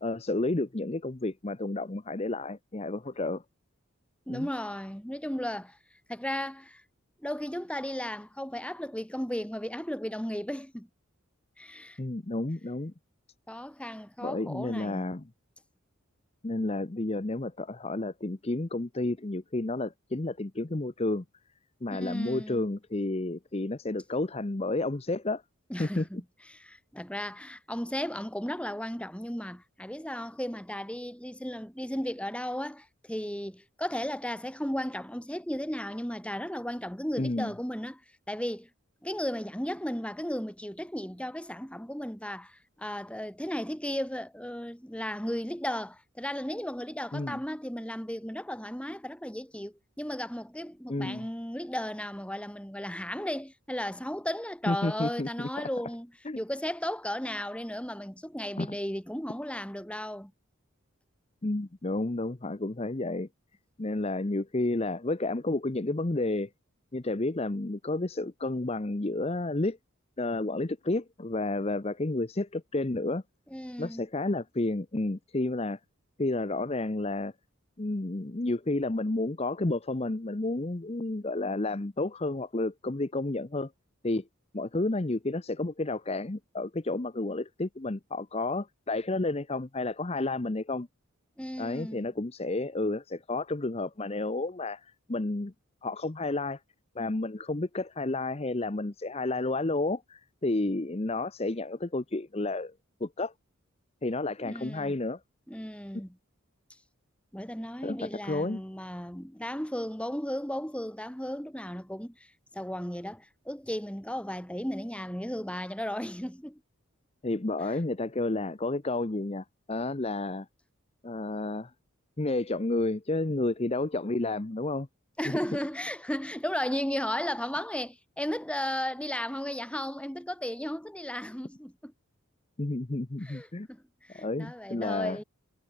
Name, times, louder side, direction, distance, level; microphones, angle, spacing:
voice 1, 0.0-3.4 4.3-4.5 12.0-12.9 14.2-15.2 16.4-21.2 21.8-25.4 25.8-26.1 37.2-37.5 47.1-47.4 50.9-51.2 54.7-55.7 56.2-56.4 58.6-58.8 61.4-63.3 63.8-66.5 66.9-69.8 70.2-73.2 73.8-75.8 76.2-77.3 77.8-83.7 84.0-84.3 84.5-90.9 91.6-95.5 95.8-96.6 97.0-102.7 103.0-103.3 104.0-105.2 107.8-108.6 117.2-120.5 121.0-121.7 122.2-124.9 132.6-133.7 134.2-135.2, left 2 dB, 30° left, 0.8 m, -31 dB
voice 2, 4.3-5.8 6.1-6.8 7.2-10.9 11.6-12.0 13.5-15.1 21.9-22.6 25.7-26.2 26.5-38.0 38.3-38.7 39.0-60.3 73.5-74.0 91.4-92.1 104.4-104.9 105.5-106.1 107.3-112.3 112.5-116.6 125.2-131.9 133.2-135.2, equal, 5° left, 5.0 m, -35 dB
head